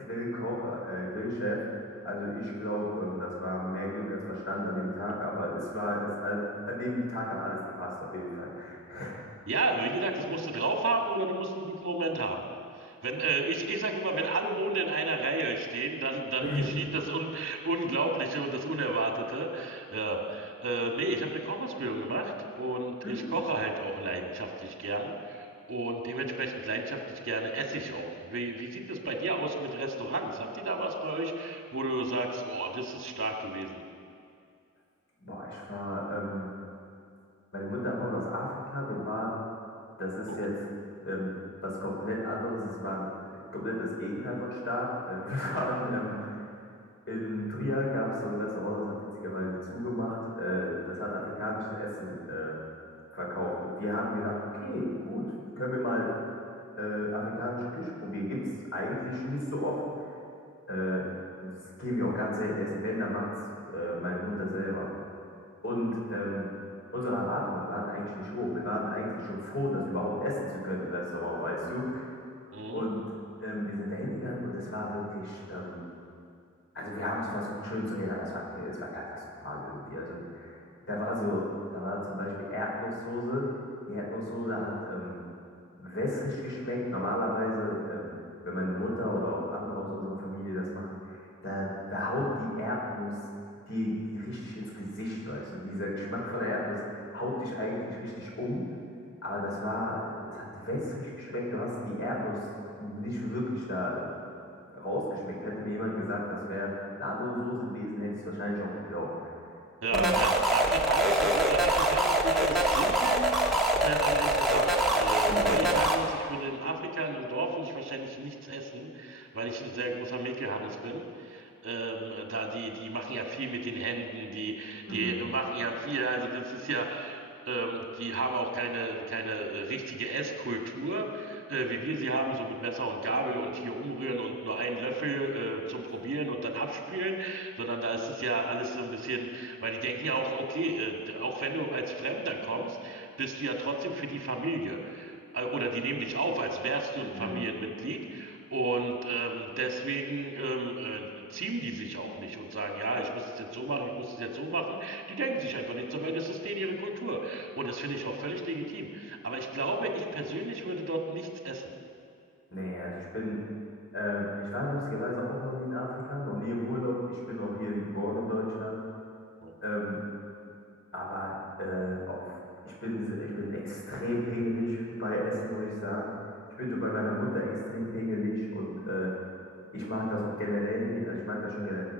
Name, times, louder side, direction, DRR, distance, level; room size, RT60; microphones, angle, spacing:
voice 1, 0.0-1.6 2.0-9.2 16.4-16.7 23.0-23.3 35.2-36.5 37.5-39.4 40.0-40.6 41.0-46.4 47.1-52.6 53.1-56.1 56.8-58.4 58.7-59.8 60.7-61.1 61.4-64.9 65.6-66.5 66.9-72.1 72.7-73.0 73.4-75.8 76.7-80.6 80.9-83.5 83.9-85.2 85.8-91.2 91.4-93.1 93.7-98.7 99.2-102.5 102.8-104.2 104.7-106.7 107.0-109.3 109.9-110.2 115.3-115.5 124.8-125.2 147.0-147.4 162.5-163.4 163.9-168.8 169.6-170.0 170.9-172.4 172.6-176.1 176.6-179.1 179.7-181.8, left 1 dB, 60° left, -3 dB, 4.4 m, -33 dB
voice 2, 9.5-12.5 12.8-33.8 40.3-40.5 72.5-72.9 109.8-127.2 127.5-161.6 169.4-169.6, right 2 dB, 70° right, 2 dB, 1.9 m, -32 dB
sound 1, 109.9-115.9, right 1 dB, ahead, 1.5 m, -25 dB
21.5 x 7.5 x 6.7 m, 2.4 s
head